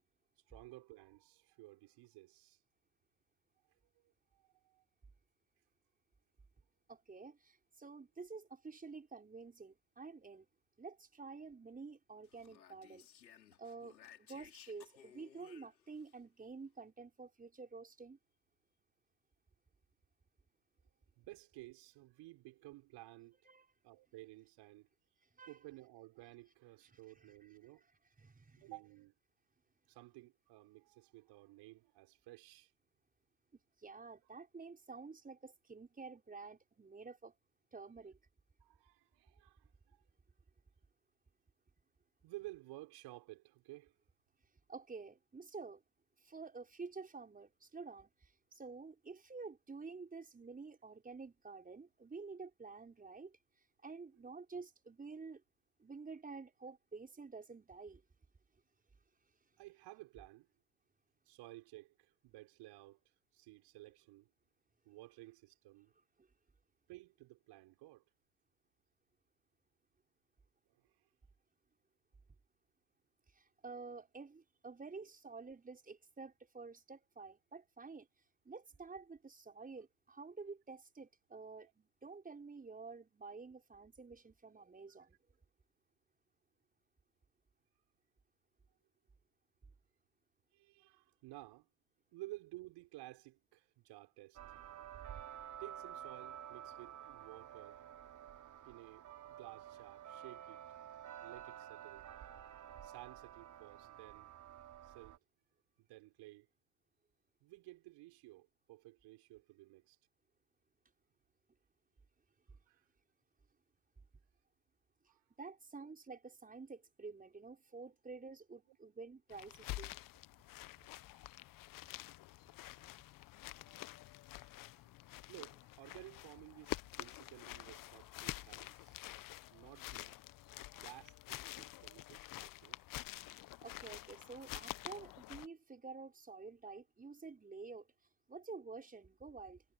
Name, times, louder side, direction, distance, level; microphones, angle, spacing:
voice 1, 0.4-2.6 3.7-4.8 21.2-23.4 23.8-24.9 25.5-27.8 28.6-29.1 29.9-32.7 38.6-40.0 42.2-44.0 59.6-60.5 61.2-64.3 64.8-65.9 66.9-68.0 70.7-71.1 81.6-81.7 84.9-85.0 90.5-91.7 92.1-94.4 95.6-97.8 98.7-100.6 101.2-102.0 102.8-104.3 104.8-105.2 105.8-106.5 107.4-110.0 112.7-112.9 115.1-115.2 123.5-123.9 124.5-129.0 129.4-130.2 130.4-132.8, right 19 dB, 50° right, 6.5 m, -55 dB
voice 2, 6.9-10.5 10.8-13.1 13.6-18.2 23.5-23.7 25.4-25.6 27.2-27.3 28.2-28.7 33.8-37.3 37.7-38.2 44.7-45.8 46.2-53.4 53.8-55.4 55.8-58.0 73.3-78.1 78.4-85.2 115.4-119.9 133.3-137.9 138.3-139.6, right 4 dB, 15° right, 6.2 m, -50 dB
Speech, 12.2-16.1, left 9 dB, 80° left, 6.8 m, -60 dB
sound 1, 94.4-105.2, right 10 dB, 35° right, 4.3 m, -51 dB
sound 2, 119.3-135.5, left 16 dB, 40° left, 1.2 m, -48 dB
hypercardioid pair, 80°, 50 cm